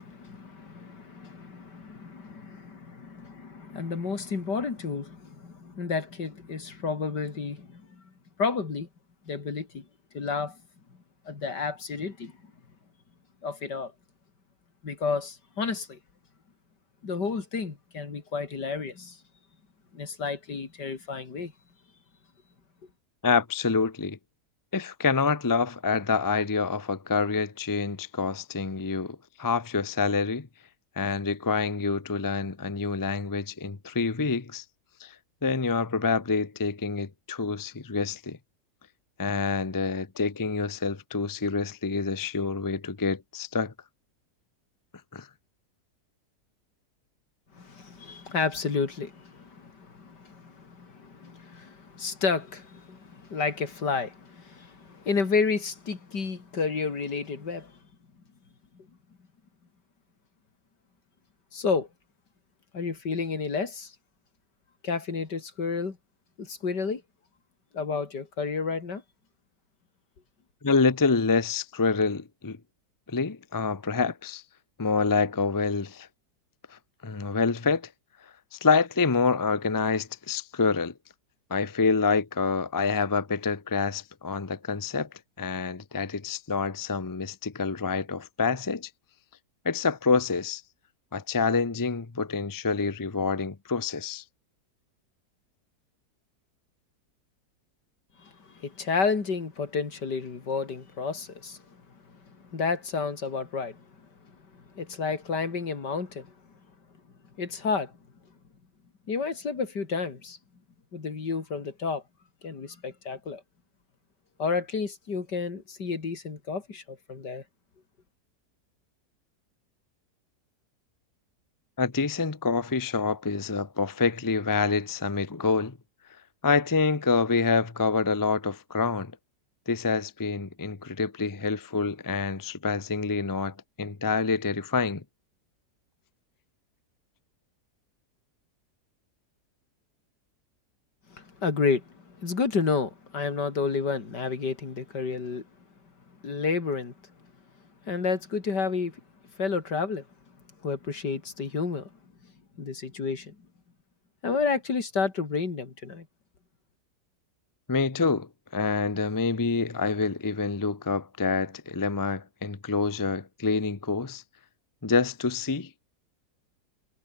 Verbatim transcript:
And the most important tool in that kit is probability, probably the ability to laugh at the absurdity of it all. Because honestly, the whole thing can be quite hilarious in a slightly terrifying way. Absolutely. If you cannot laugh at the idea of a career change costing you half your salary and requiring you to learn a new language in three weeks, then you are probably taking it too seriously. And uh, taking yourself too seriously is a sure way to get stuck. Absolutely. Stuck like a fly in a very sticky career related web. So, are you feeling any less caffeinated squirrel squirrely about your career right now? A little less squirrely, uh, perhaps, more like a well, mm, well-fed, slightly more organized squirrel. I feel like uh, I have a better grasp on the concept and that it's not some mystical rite of passage. It's a process, a challenging, potentially rewarding process. A challenging, potentially rewarding process. That sounds about right. It's like climbing a mountain. It's hard. You might slip a few times, but the view from the top can be spectacular. Or at least you can see a decent coffee shop from there. A decent coffee shop is a perfectly valid summit goal. I think uh, we have covered a lot of ground. This has been incredibly helpful and surprisingly not entirely terrifying. Agreed. It's good to know I am not the only one navigating the career l- labyrinth, and that's good to have a fellow traveler who appreciates the humor in the situation. I might actually start to brain them tonight. Me too. And uh, maybe I will even look up that llama enclosure cleaning course just to see.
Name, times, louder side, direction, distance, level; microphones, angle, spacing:
voice 1, 0.0-8.0 8.4-8.9 9.3-9.9 10.1-10.6 11.2-12.4 13.4-13.9 14.8-16.0 17.0-19.2 19.9-21.5 47.5-57.8 58.7-58.9 61.5-61.9 62.7-63.9 64.8-66.0 66.4-67.0 67.7-69.0 98.2-101.6 101.9-103.9 104.2-104.4 104.7-106.3 107.4-107.9 109.1-110.4 110.9-112.0 112.4-113.4 114.4-117.4 141.1-145.5 146.2-146.9 147.8-149.0 149.3-150.1 150.6-151.9 152.6-153.4 154.2-156.1, left 5 dB, 75° left, 3.4 m, -31 dB
voice 2, 23.2-24.2 24.7-30.5 31.0-34.6 35.0-35.2 35.4-38.4 39.2-43.7 45.1-45.3 70.6-72.6 73.1-74.4 74.8-76.1 76.7-77.9 78.2-80.9 81.5-88.9 89.6-90.6 91.1-94.2 121.8-125.8 126.4-129.1 129.7-135.0 157.7-164.2 164.8-165.7, left 4 dB, 20° left, 0.6 m, -27 dB
omnidirectional pair, 1.8 m